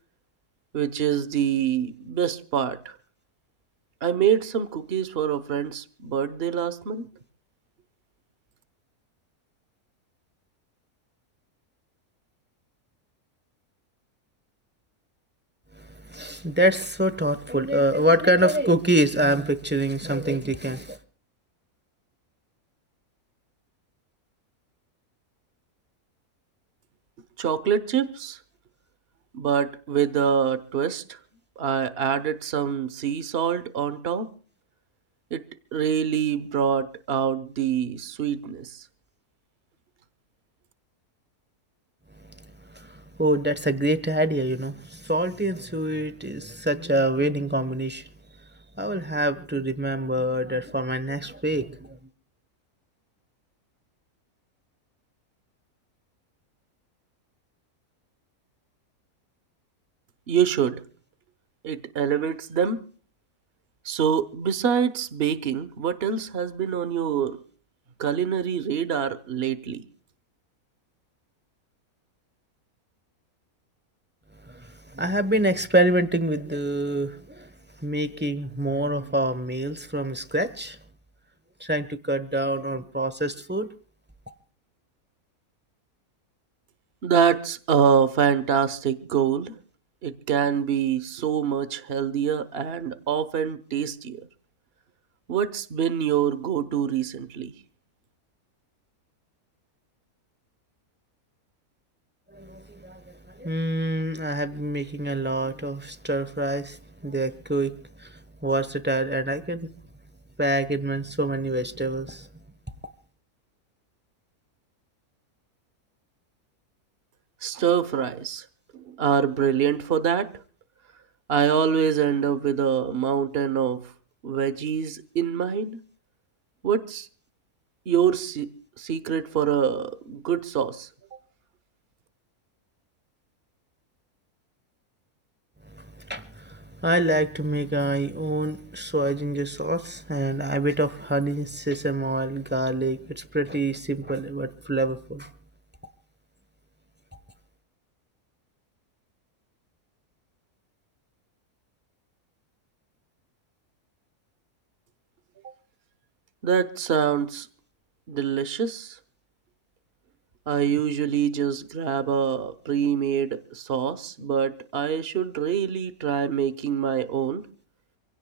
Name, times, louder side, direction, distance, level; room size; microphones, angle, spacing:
voice 1, 0.7-2.9 4.0-7.1 27.4-28.4 29.3-31.2 31.6-34.3 35.3-35.4 35.7-38.9 60.3-60.8 61.6-62.8 63.8-67.4 68.0-69.8 87.0-89.5 90.0-94.2 95.3-97.5 117.4-118.5 118.7-120.3 121.3-123.8 124.2-125.8 126.6-127.1 127.9-128.5 128.8-130.9 156.4-157.5 158.1-159.0 160.5-167.4, right 8 dB, 45° right, 1.2 m, -25 dB
voice 2, 15.7-21.0 42.4-48.1 48.7-52.0 74.4-77.5 77.8-80.8 81.6-83.7 102.3-109.7 110.4-112.3 135.7-145.3, right 1 dB, 10° right, 1.0 m, -26 dB
27.0 x 17.0 x 2.3 m
omnidirectional pair, 1.6 m